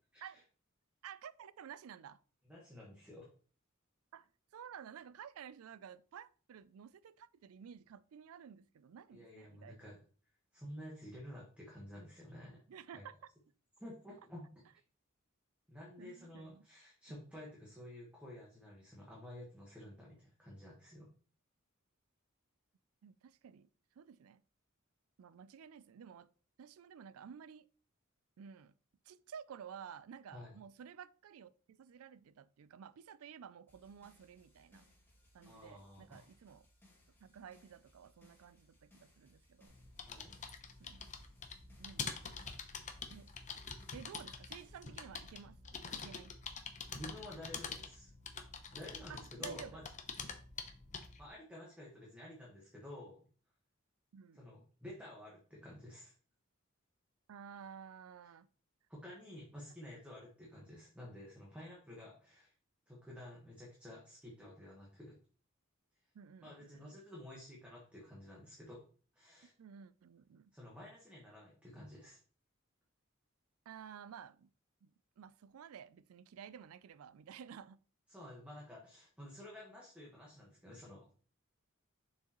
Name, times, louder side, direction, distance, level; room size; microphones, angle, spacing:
voice 1, 1.0-2.2 4.1-9.9 12.7-13.3 16.0-16.7 23.0-23.7 24.0-24.4 25.2-26.3 26.6-27.7 28.4-28.7 29.1-34.9 35.3-36.7 37.2-39.7 40.8-41.1 41.8-42.1 43.1-43.3 43.9-46.4 49.1-49.8 54.1-54.4 57.3-58.5 66.1-67.0 69.6-70.5 73.7-74.5 74.8-77.8, right 7 dB, 80° right, 0.4 m, -53 dB
voice 2, 2.5-3.3 9.1-9.9 10.5-12.6 12.9-13.0 13.8-14.5 15.7-21.1 30.3-30.5 35.4-36.2 40.1-40.3 47.0-48.1 48.7-49.9 51.2-53.2 54.3-56.1 58.2-58.3 58.9-62.5 62.9-65.2 66.4-68.8 69.1-69.5 70.5-72.2 78.1-81.1, left 1 dB, 5° right, 1.4 m, -51 dB
sound 1, 33.7-44.8, left 1 dB, 10° left, 2.1 m, -67 dB
sound 2, 39.7-51.3, left 5 dB, 35° left, 0.7 m, -46 dB
6.7 x 4.8 x 3.0 m
head